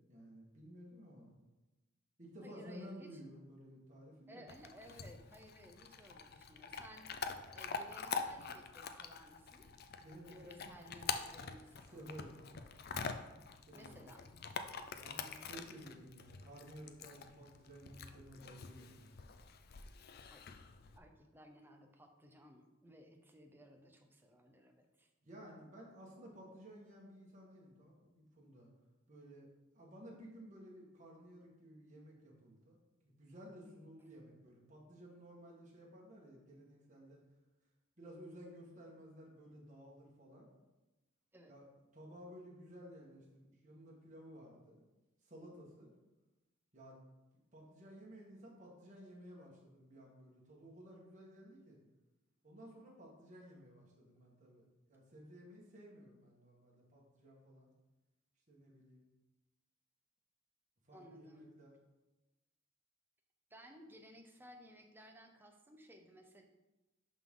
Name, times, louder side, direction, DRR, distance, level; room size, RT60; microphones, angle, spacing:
voice 1, 0.1-1.3 2.2-4.4 10.0-10.7 11.9-12.7 13.7-14.0 15.0-19.2 25.2-28.7 29.1-29.5 29.7-32.8 33.2-37.2 38.0-40.5 41.5-41.6 41.9-44.8 45.2-45.9 46.7-47.0 47.5-51.8 52.4-54.6 54.9-57.7 58.5-59.0 60.9-61.7, equal, 40° right, -3 dB, 1.6 m, -55 dB
voice 2, 2.4-3.2 4.3-7.1 7.5-9.7 10.3-12.0 13.7-14.3 20.3-20.6 21.0-25.1 34.9-35.0 41.3-41.6 60.9-61.5 63.5-66.5, equal, 10° right, 4 dB, 0.7 m, -58 dB
Chewing mastication / Dog, 4.5-21.0, left 5 dB, 50° left, 0.5 m, -46 dB
11.0 x 3.8 x 3.7 m, 1.0 s
head